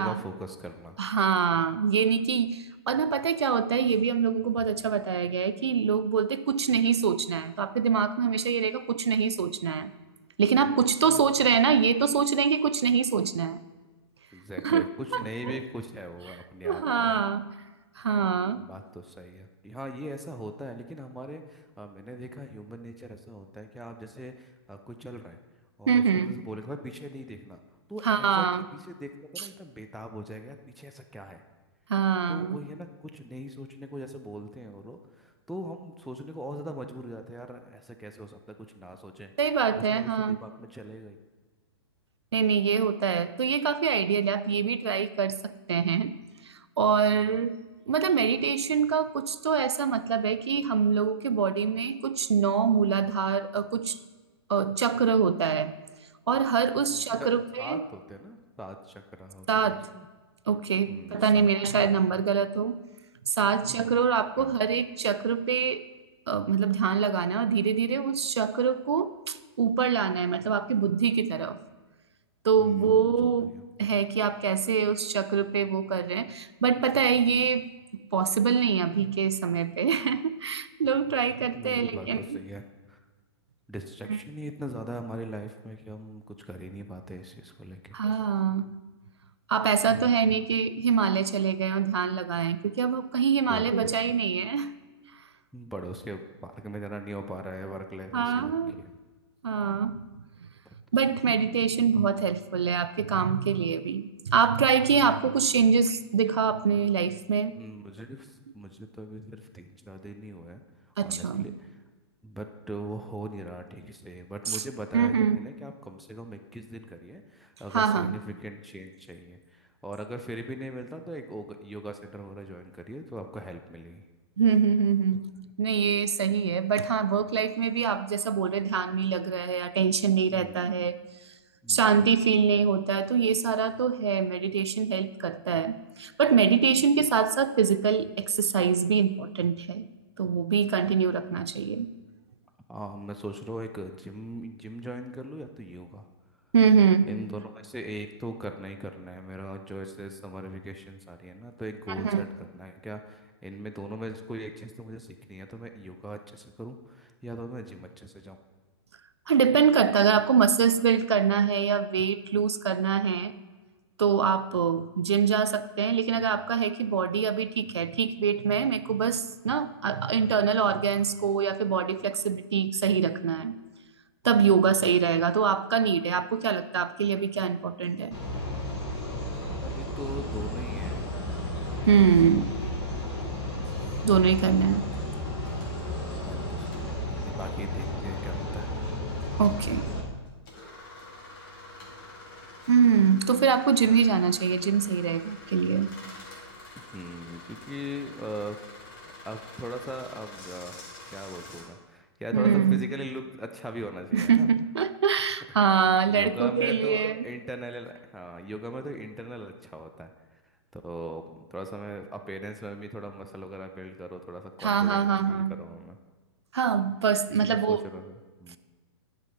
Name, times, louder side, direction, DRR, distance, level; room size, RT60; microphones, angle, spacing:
voice 1, 0.0-1.0 11.0-11.3 14.3-17.2 18.6-25.4 25.8-27.6 27.9-31.4 32.3-38.4 38.7-39.3 39.7-41.2 56.8-57.3 57.6-60.1 60.9-61.5 61.8-62.0 63.6-64.0 64.4-64.6 72.6-73.1 73.5-73.6 81.5-83.0 83.7-88.0 89.9-90.1 93.5-93.9 95.5-98.9 107.5-110.6 111.0-111.7 112.2-124.0 130.3-130.6 131.6-132.0 142.7-146.0 147.1-158.4 172.0-172.1 179.6-181.2 185.7-188.7 196.8-198.6 199.1-200.8 201.1-204.5 206.1-210.4 210.7-216.0 217.3-218.6, right 1 dB, ahead, 5 dB, 0.4 m, -40 dB
voice 2, 1.0-9.9 10.4-13.6 14.6-15.6 16.6-17.5 18.0-18.7 25.9-26.4 28.0-28.7 29.4-29.5 31.9-32.6 39.4-40.4 42.3-46.2 46.8-47.6 47.9-54.0 54.5-55.7 56.3-57.8 59.5-59.9 60.5-62.8 63.3-65.8 66.3-71.6 72.4-73.5 73.8-77.7 78.1-82.4 84.1-84.2 87.9-88.7 89.5-94.7 98.1-98.8 99.4-100.0 100.9-107.5 111.0-111.5 114.5-114.6 114.9-115.4 117.7-118.2 124.4-125.3 125.6-131.0 131.7-139.9 140.2-141.9 146.5-147.1 152.0-152.2 159.3-163.3 164.0-173.6 174.2-178.2 181.9-182.5 184.0-184.9 189.4-189.9 192.7-196.0 202.3-202.8 204.1-207.2 214.6-215.5 216.5-217.8, right 7 dB, 75° right, 14 dB, 0.4 m, -24 dB
sound 1, 178.1-190.0, left 1 dB, 75° left, 2.4 m, -33 dB
sound 2, 184.8-201.6, left 2 dB, 50° left, 2.3 m, -47 dB
10.0 x 5.8 x 3.8 m, 1.3 s
figure-of-eight pair, 115°, 14 cm